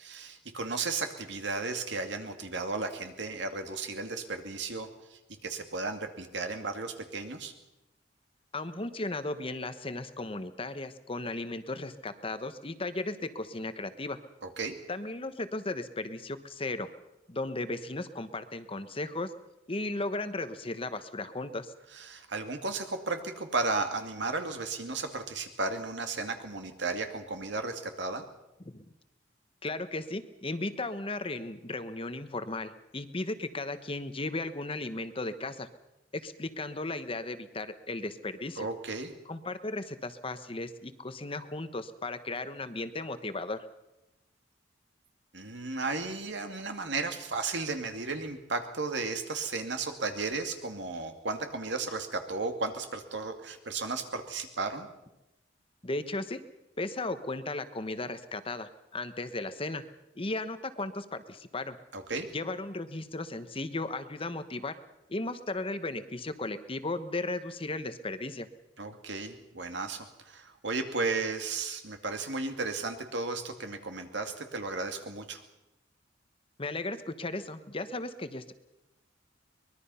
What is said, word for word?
¿Y conoces actividades que hayan motivado a la gente a reducir el desperdicio y que se puedan replicar en barrios pequeños? Han funcionado bien las cenas comunitarias con alimentos rescatados y talleres de cocina creativa. ¿Ok? También los retos de desperdicio cero, donde vecinos comparten consejos y logran reducir la basura juntos. ¿Algún consejo práctico para animar a los vecinos a participar en una cena comunitaria con comida rescatada? Claro que sí, invita a una re- reunión informal y pide que cada quien lleve algún alimento de casa, explicando la idea de evitar el desperdicio. Ok. Comparte recetas fáciles y cocina juntos para crear un ambiente motivador. Mm, ¿Hay una manera fácil de medir el impacto de estas cenas o talleres, como cuánta comida se rescató o cuántas perto- personas participaron? De hecho, sí, pesa o cuenta la comida rescatada antes de la cena y anota cuántos participaron. ¿Ok? Llevar un registro sencillo ayuda a motivar y mostrar el beneficio colectivo de reducir el desperdicio. Ok, buenazo. Oye, pues me parece muy interesante todo esto que me comentaste, te lo agradezco mucho. Me alegra escuchar eso, ya sabes que yo estoy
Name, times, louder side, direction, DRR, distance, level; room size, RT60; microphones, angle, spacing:
voice 1, 0.0-7.5 14.4-14.7 21.9-28.2 38.6-39.1 45.3-54.9 61.9-62.3 68.8-75.4, right 3 dB, 70° right, 6 dB, 2.4 m, -34 dB
voice 2, 8.5-14.2 14.9-16.9 17.3-19.3 19.7-21.7 28.6-28.8 29.6-35.7 36.1-38.7 39.3-43.6 55.8-56.4 56.8-59.8 60.2-61.8 62.3-64.8 65.1-68.5 76.6-78.5, left 2 dB, 30° left, 10 dB, 1.1 m, -36 dB
23.5 x 21.0 x 5.6 m, 0.97 s
head